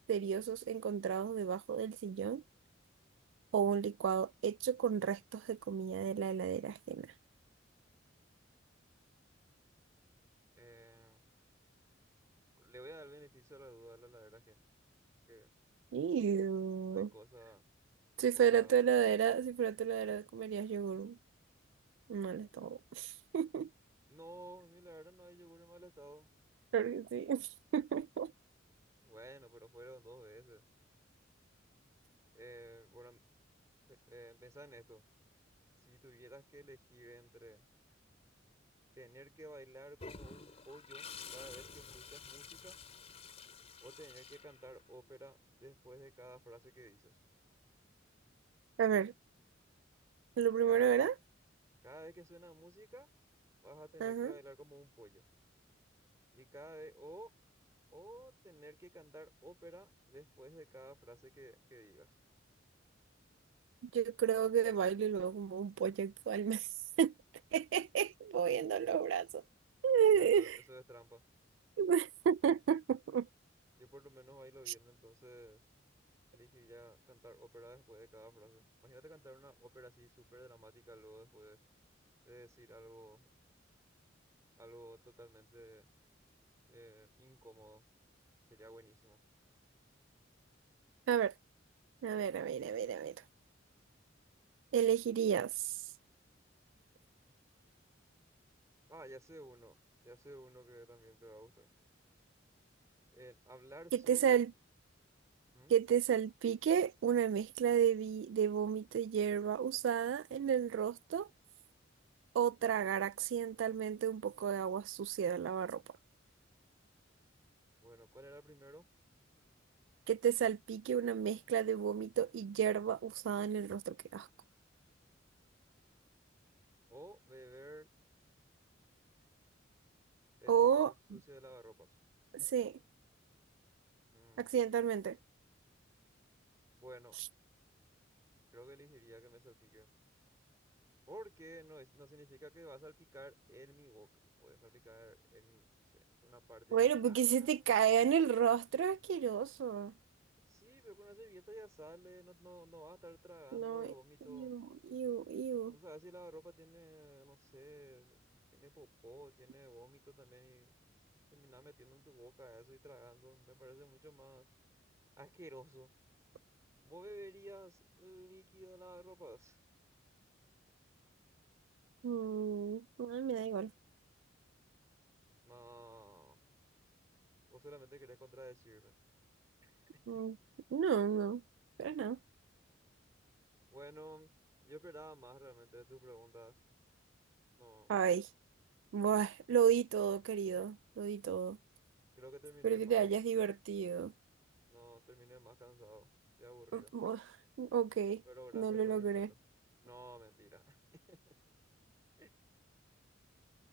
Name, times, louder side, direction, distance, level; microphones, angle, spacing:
voice 1, 0.1-2.4 3.5-7.1 15.9-17.1 18.2-21.2 22.1-23.7 26.7-28.3 48.8-49.1 50.4-51.1 54.0-54.3 63.9-66.7 67.0-67.1 67.5-69.4 69.8-70.6 71.8-73.3 74.7-74.8 91.1-91.3 92.0-93.2 94.7-95.9 103.9-104.5 105.7-111.3 112.3-115.8 120.1-124.3 130.5-131.2 132.3-132.8 134.4-135.2 137.2-137.3 146.7-149.9 153.5-153.9 154.3-155.8 172.0-173.7 180.1-180.4 180.7-181.4 181.8-182.2 187.9-188.3 188.9-191.6 192.6-194.1 196.7-198.2 198.5-199.3, right 8 dB, 70° right, 0.3 m, -32 dB
voice 2, 10.6-11.2 12.6-14.6 15.3-15.5 16.9-17.6 18.3-18.8 24.1-26.3 29.0-30.6 32.3-33.2 34.1-35.0 35.8-37.7 39.0-42.8 43.8-47.2 50.7-51.0 51.8-53.1 53.6-55.3 56.3-57.3 57.9-62.1 70.1-71.2 73.8-75.6 76.3-81.6 82.2-83.3 84.6-85.9 86.7-87.9 88.5-89.2 98.9-99.8 100.0-101.7 103.1-104.4 105.5-105.8 117.8-118.9 126.9-127.9 130.4-131.9 134.1-134.5 136.7-137.2 138.5-139.9 141.1-144.1 144.4-145.6 145.9-147.7 150.5-154.5 155.7-158.2 158.5-160.7 161.3-164.5 165.2-165.9 166.8-169.6 175.4-176.4 177.5-178.9 179.6-179.8 180.1-180.2 183.7-184.3 184.6-186.5 187.6-187.9 192.2-193.1 194.7-196.1 196.4-196.9 198.3-199.3 199.8-201.4 202.2-202.3, right 1 dB, 15° right, 3.8 m, -54 dB
Toilet flush, 40.0-45.1, left 5 dB, 35° left, 3.5 m, -51 dB
head